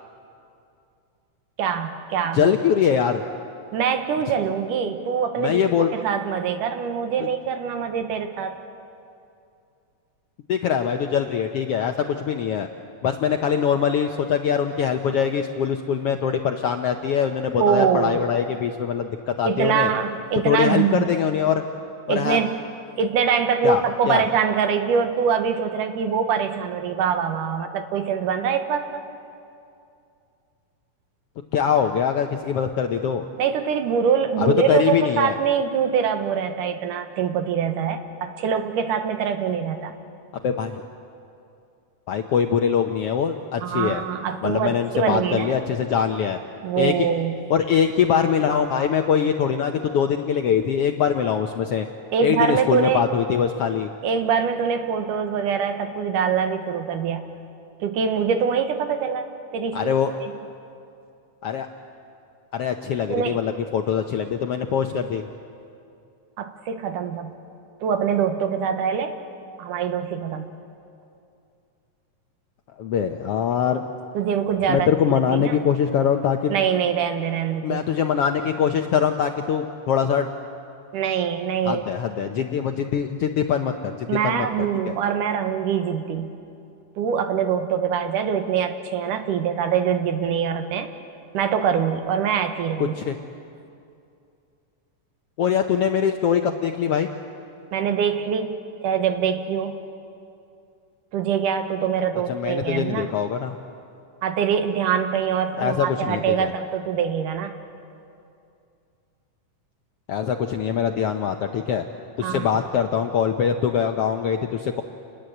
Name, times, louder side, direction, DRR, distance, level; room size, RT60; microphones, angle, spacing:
voice 1, 1.6-2.5 3.7-5.6 5.9-8.6 17.6-18.3 19.4-21.1 22.1-22.6 23.0-29.0 33.4-39.9 43.6-45.6 46.6-47.4 52.1-53.0 54.0-57.2 57.8-59.3 59.5-59.9 60.2-60.3 63.1-63.4 66.4-67.3 67.8-69.2 69.6-70.5 74.1-74.9 75.3-75.6 76.5-77.9 80.9-81.9 84.1-86.3 87.0-90.9 91.3-92.9 97.7-98.6 98.8-99.8 101.1-103.1 104.2-107.5 112.2-112.5, right 7 dB, 80° right, 8 dB, 2.8 m, -24 dB
voice 2, 2.3-3.2 5.4-5.9 7.2-7.3 10.5-12.7 13.0-19.9 20.4-21.6 22.1-22.4 23.6-24.2 31.5-33.2 34.4-35.4 40.4-40.8 42.1-44.0 44.4-46.4 46.8-47.1 47.5-51.9 52.2-53.9 59.7-60.1 61.4-61.7 62.5-65.2 72.8-73.8 74.7-76.5 77.6-80.3 81.6-84.9 92.8-93.1 95.4-97.1 102.3-103.6 105.6-106.5 110.1-111.8 112.2-114.8, left 8 dB, 75° left, 5 dB, 1.4 m, -23 dB
29.0 x 20.5 x 7.9 m, 2.6 s
omnidirectional pair, 3.7 m